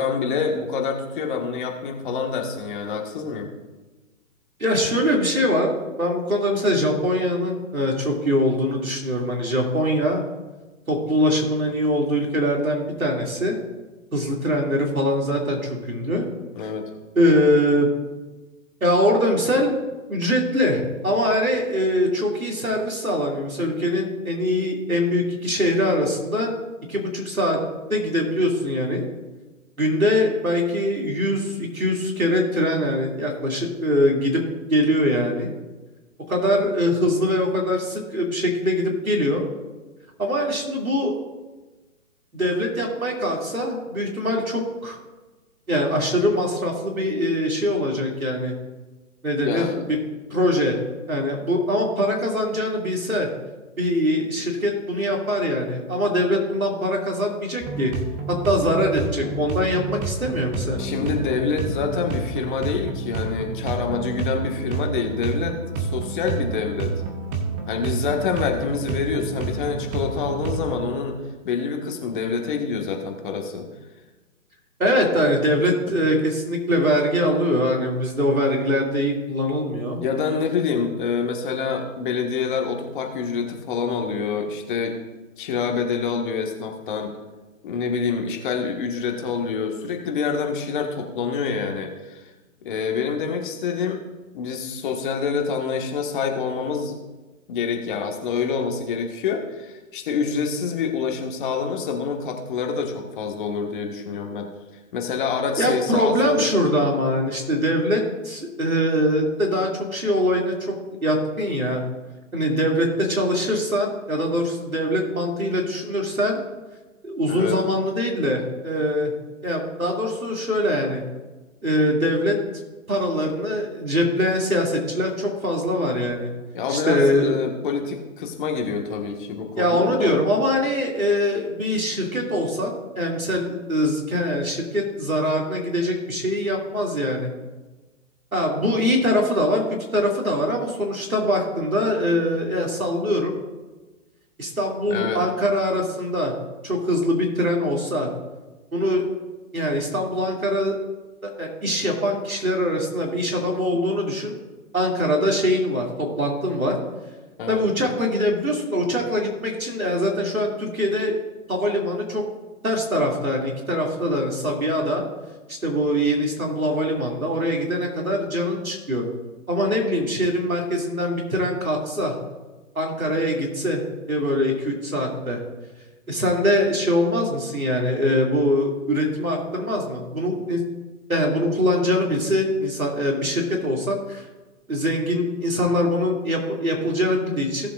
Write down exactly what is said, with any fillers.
Sen bile bu kadar tutuyor, ben bunu yapmayayım falan dersin yani, haksız mıyım? Ya şöyle bir şey var. Ben bu konuda mesela Japonya'nın e, çok iyi olduğunu düşünüyorum. Hani Japonya toplu ulaşımın en iyi olduğu ülkelerden bir tanesi. Hızlı trenleri falan zaten çok ünlü. Evet. Ee, ya orada mesela ücretli ama hani e, çok iyi servis sağlanıyor. Mesela ülkenin en iyi, en büyük iki şehri arasında iki buçuk saatte gidebiliyorsun yani. Günde belki yüz iki yüz kere tren yani yaklaşık e, gidip geliyor yani. O kadar e, hızlı ve o kadar sık bir şekilde gidip geliyor. Ama hani şimdi bu devlet yapmaya kalksa büyük ihtimal çok yani aşırı masraflı bir e, şey olacak yani. Ne denir? Yani. Bir proje. Yani bu ama para kazanacağını bilse bir şirket bunu yapar yani. Ama devlet bundan para kazanmayacak ki. Hatta zarar edecek. Ondan yapmak istemiyor musun? Şimdi devlet zaten bir firma değil ki. Hani kar amacı güden bir firma değil. Devlet sosyal bir devlet. Hani biz zaten vergimizi veriyoruz. Sen bir tane çikolata aldığın zaman onun belli bir kısmı devlete gidiyor zaten parası. Evet yani devlet e, kesinlikle vergi alıyor. Hani bizde o vergiler de iyi kullanılmıyor. Ya da ne bileyim e, mesela belediyeler otopark ücreti falan alıyor. İşte kira bedeli alıyor esnaftan. Ne bileyim işgal ücreti alıyor. Sürekli bir yerden bir şeyler toplanıyor yani. E, benim demek istediğim, biz sosyal devlet anlayışına sahip olmamız gerek ya. Aslında öyle olması gerekiyor. İşte ücretsiz bir ulaşım sağlanırsa bunun katkıları da çok fazla olur diye düşünüyorum ben. Mesela araç Ya sayısı problem azalır. şurada ama yani işte devlet e, de daha çok şey olayına çok yatkın ya. Hani devlette çalışırsan ya da doğrusu devlet mantığıyla düşünürsen uzun Evet. zamanlı değil de e, ya daha doğrusu şöyle yani e, devlet paralarını cepleyen siyasetçiler çok fazla var yani. Ya o İşte biraz e, politik kısma giriyor tabii ki bu ya konu. onu diyorum ama hani e, bir şirket olsa yani mesela e, yani şirket zararına gidecek bir şeyi yapmaz yani. Ha, bu iyi tarafı da var, kötü tarafı da var ama sonuçta baktığında e, ya sallıyorum. İstanbul Evet. Ankara arasında çok hızlı bir tren olsa bunu yani İstanbul Ankara'da e, iş yapan kişiler arasında bir iş adamı olduğunu düşün. Ankara'da şeyin var, toplantın var. Tabii Evet. uçakla gidebiliyorsun da uçakla gitmek için de yani zaten şu an Türkiye'de havalimanı çok ters tarafta yani iki tarafta da hani Sabiha'da işte bu Yeni İstanbul Havalimanı'nda oraya gidene kadar canın çıkıyor. Ama ne bileyim şehrin merkezinden bir tren kalksa Ankara'ya gitse ya böyle iki üç saatte. E sen de şey olmaz mısın yani e, bu üretimi arttırmaz mı? Bunu e, yani bunu kullanacağını bilse insan, e, bir şirket olsan zengin insanlar bunun yap- yapılacağını bildiği için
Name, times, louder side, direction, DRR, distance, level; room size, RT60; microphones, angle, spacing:
voice 1, 0.0-3.5 16.5-16.9 49.4-49.8 60.8-66.9 67.7-71.2 71.4-73.7 76.0-76.1 80.0-85.0 85.4-87.2 87.6-92.2 92.6-94.0 94.3-97.0 97.5-104.5 104.9-106.5 117.3-117.6 126.5-130.2 144.9-145.2 157.4-157.6, left 6 dB, 35° left, 2 dB, 1.7 m, -26 dB
voice 2, 4.6-10.2 10.9-13.6 14.1-16.3 17.2-17.9 18.8-19.8 20.1-26.5 26.9-27.6 27.9-29.1 29.8-34.4 34.7-35.5 36.3-39.4 40.2-41.1 42.3-45.0 45.7-48.5 49.2-50.0 50.3-50.8 51.1-53.3 53.8-57.9 58.3-60.8 74.8-80.0 105.6-110.8 111.0-111.8 112.3-116.4 117.0-119.1 119.4-121.0 121.6-122.4 122.9-126.3 126.7-127.4 129.5-137.3 138.3-139.6 139.9-143.3 144.4-146.3 146.6-148.1 148.7-149.1 149.5-150.8 151.2-154.4 154.7-156.8 157.5-161.2 161.5-162.2 162.6-165.0 165.5-169.0 169.5-172.1 172.7-173.8 174.1-175.4 176.1-180.6 181.1-184.3 184.7-187.7, equal, 85° right, 0 dB, 2.7 m, -23 dB
sound 1, 57.6-70.9, right 4 dB, 15° right, 0.9 m, -29 dB
17.5 x 7.1 x 2.5 m, 1.2 s
figure-of-eight pair, 130°, 41 cm